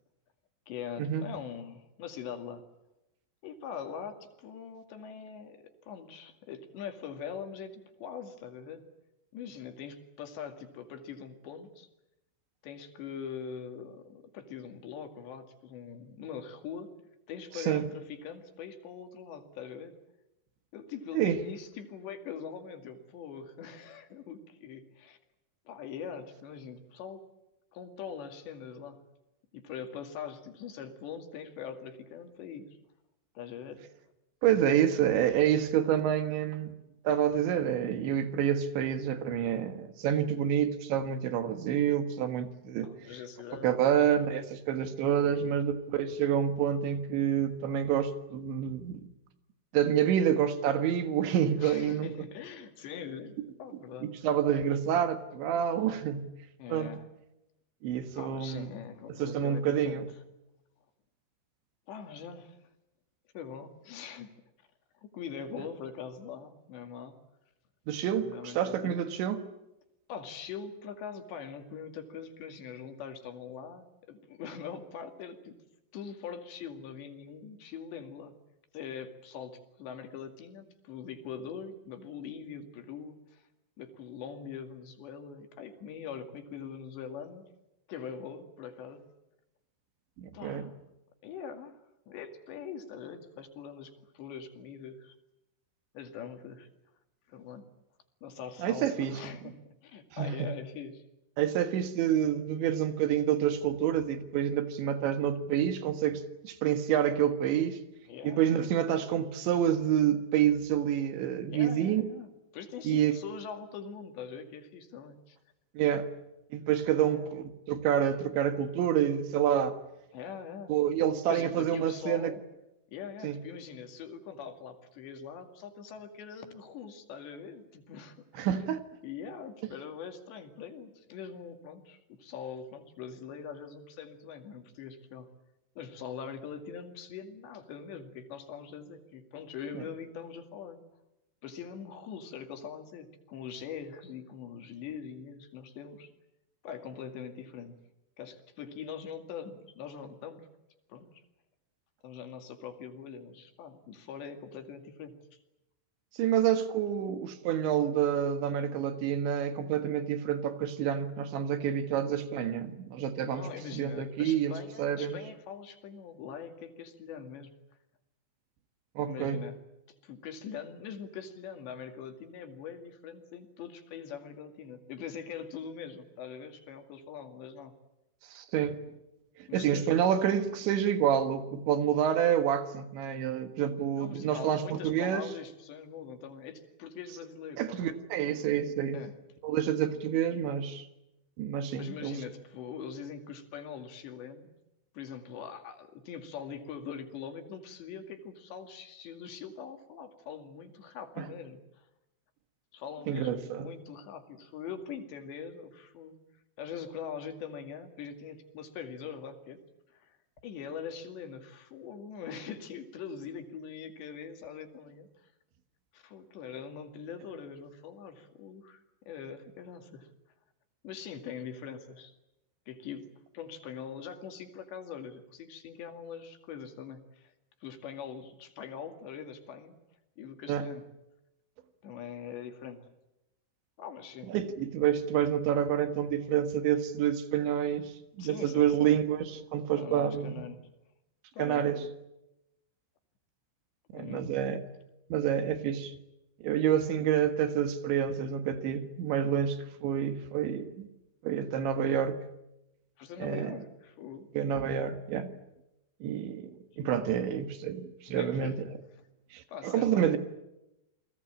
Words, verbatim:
que é, tipo, é Uhum. um, uma cidade lá. E pá, lá tipo também é, pronto, é, tipo, não é favela, mas é tipo quase, estás a ver? Imagina, tens que passar tipo a partir de um ponto, tens que, a partir de um bloco, vá, tipo de um, numa rua, tens que pagar um Sim. traficante para ir para o outro lado, estás a ver? Eu, tipo, ele diz-me E, isso tipo bem casualmente, eu, porra, o quê? Pá, e é, tipo, imagina, o pessoal controla as cenas lá. E para passares tipo, de um certo ponto, tens que pagar o traficante para ir. Estás a ver? pois é isso, é, é isso que eu também hum, estava a dizer. É, eu ir para esses países é para mim é, se é muito bonito, gostava muito de ir ao Brasil, gostava muito de Ah, mas esse grande. Copacabana, essas coisas todas, mas depois chega um ponto em que também gosto de- da minha vida, gosto de estar vivo e, e nunca Sim, pá, e verdade. gostava de regressar a Portugal. Pronto, É, e isso pá, mas sim, hum, é assusta-me um completamente bocadinho. diferente. Pá, mas olha, foi bom. A comida é boa, por acaso lá, não é mal. Do Chile? Realmente Gostaste da comida do Chile? pá, do Chile, por acaso, pá, eu não comi muita coisa porque imagina, os voluntários estavam lá, a maior parte era tipo tudo fora do Chile, não havia nenhum chileno lá. Ou seja, é pessoal tipo da América Latina, tipo do Equador, da Bolívia, do Peru, da Colômbia, Venezuela. E pá, eu comi, olha, comi comida venezuelana, que é bem boa, por acaso. Ok. Pá, yeah. É, tipo, é isso, estás a ver? Tipo, vai explorando as culturas, as comidas, as danças, também. Dançar Ah, isso é salsa. fixe. Pá, yeah, é fixe. Ah, isso é fixe de, de veres um bocadinho de outras culturas e depois ainda por cima estás noutro país, consegues experienciar aquele país e Yeah, depois ainda por cima estás com pessoas de países ali eh, yeah, yeah, vizinhos yeah. Depois tens tipo e, pessoas à volta do mundo, estás a ver? Que é fixe também. yeah, e depois cada um trocar, a- trocar a cultura e sei lá, Yeah, yeah. ou- e eles estarem a Imagina, fazer aqui o uma cena. pessoal. Yeah, yeah. Sim. Tipo, imagina, se eu, eu quando estava a falar português lá, o pessoal pensava que era russo, estás a ver? Tipo, yeah, tipo, era bem estranho para eles. E mesmo, pronto, o pessoal, pronto, brasileiro às vezes não percebe muito bem, não é? Em português de Portugal. Mas o pessoal da América Latina não percebia nada mesmo, o que é que nós estávamos a dizer. Que, pronto, eu e o Yeah. meu amigo estávamos a falar. Parecia mesmo russo, era o que eles estavam a dizer. Tipo, com os R's e com os L's que nós temos. Pá, é completamente diferente. Que acho que tipo, aqui nós não estamos, nós não estamos, tipo, pronto, estamos na nossa própria bolha, mas pá, de fora é completamente diferente. Sim, mas acho que o, o espanhol da, da América Latina é completamente diferente ao castelhano que nós estamos aqui habituados à Espanha. Nós até vamos Não, percebendo imagina, a aqui, eles Espanha, a Espanha é percebem-nos. que fala espanhol, lá é que é castelhano mesmo. Ok. Imagina, tipo, o castelhano, mesmo o castelhano da América Latina é bué diferente em todos os países da América Latina. Eu pensei que era tudo o mesmo, estás a ver o espanhol que eles falavam, mas não. Sim. É assim, o Imagina, espanhol acredito que seja igual. O que pode mudar é o accent, né? E, por não, exemplo, mas tipo, nós falamos muitas palavras e português, expressões mudam também. É tipo português brasileiro, é vá. português. É isso, é isso, é isso. É. Não deixa de ser português, mas, mas Mas sim, imagina, eles. tipo, eles dizem que o espanhol do chileno, por exemplo, ah, tinha pessoal de Equador e Colômbia que não percebia o que é que o pessoal do Chile do Chile estava a falar, porque falam muito rápido mesmo. Falam Que mesmo engraçado. muito rápido. Foi eu para entender. fu- Às vezes acordava às oito da manhã, depois eu tinha tipo uma supervisora lá, que é, tipo, e ela era chilena. Fogo, eu tinha que traduzir aquilo na minha cabeça às oito da manhã. Fogo, aquilo era uma empilhadora mesmo a falar. Fogo. Era caraças. Mas sim, tem diferenças. Que aqui, pronto, espanhol, já consigo por acaso, olha, já consigo distinguir algumas coisas também. Tipo, do espanhol, do espanhol, tá a ver, da Espanha, e do É. castelhano. Também é diferente. Ah, mas sim. E, e tu vais, tu vais notar agora então a diferença desses dois espanhóis, Sim, dessas sim, duas sim. línguas, quando fores Quando para vais canários. as Ah, é. Canárias. É, mas Uhum. é, mas é, é fixe. Eu, eu assim, até essas experiências nunca tive. O mais longe que fui foi, foi até Nova York. Foste a Nova É, Iorque. Fogo. fui a Nova York, yeah. E, e pronto, é, e gostei, gostei, Como é que foi? obviamente. É, Pá, é sério. completamente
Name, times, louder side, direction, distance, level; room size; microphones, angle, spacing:
voice 1, 0.7-2.6 3.4-8.9 9.3-11.9 12.6-16.9 17.3-19.9 20.7-25.2 25.7-27.2 27.7-29.0 29.5-32.8 33.4-33.8 42.8-44.1 45.2-45.5 51.6-54.3 56.6-57.0 58.2-60.1 61.9-62.6 63.3-64.3 65.0-67.1 68.2-69.1 70.1-75.6 75.9-78.3 78.7-83.5 83.8-87.5 87.9-89.1 90.3-90.8 91.2-91.8 92.1-95.2 95.9-96.7 97.3-97.7 98.2-101.0 108.1-108.7 111.5-115.4 117.0-117.3 120.1-120.7 121.3-122.4 122.9-128.6 129.0-135.3 135.8-140.8 141.4-146.1 146.6-147.8 148.2-150.5 150.9-151.2 152.0-155.4 163.3-167.5 169.1-169.6 170.0-177.7 179.5-179.9 184.0-188.0 188.9-189.1 191.8-194.5 194.9-201.9 202.7-206.2 206.6-209.6 209.9-210.2 210.4-215.1 215.9-220.1 220.8-222.2 222.7-223.1 223.3-227.3 227.6-229.8 230.2-230.8 231.8-232.9 233.8-234.3 238.2-239.0 239.7-240.6 241.3-241.7 243.9-244.2 253.0-254.3 256.7-256.8 258.1-258.6 259.0-259.1 259.5-260.2, left 7 dB, 70° left, 4.3 m, -43 dB
voice 2, 34.4-36.7 37.1-42.9 43.6-49.1 49.7-52.3 54.0-56.3 56.7-57.0 57.8-58.7 59.2-60.0 67.9-69.4 90.2-90.7 98.6-99.2 100.1-100.5 101.4-107.8 108.2-112.1 112.9-113.2 115.8-116.1 116.5-119.7 120.7-122.3 123.2-123.4 128.4-128.8 129.6-129.7 139.8-139.9 156.2-165.2 169.0-169.4 178.3-178.8 179.5-185.3 187.6-189.0 189.4-190.9 191.4-192.2 201.2-201.3 203.1-203.7 230.5-230.7 234.3-240.5 241.4-241.9 243.9-244.6 245.1-245.9 246.4-250.9 251.2-252.2 253.2-253.6 254.4-255.3 256.0-258.7 259.3-260.2, right 9 dB, 75° right, 3.8 m, -28 dB
29.0 x 20.5 x 8.8 m
omnidirectional pair, 5.4 m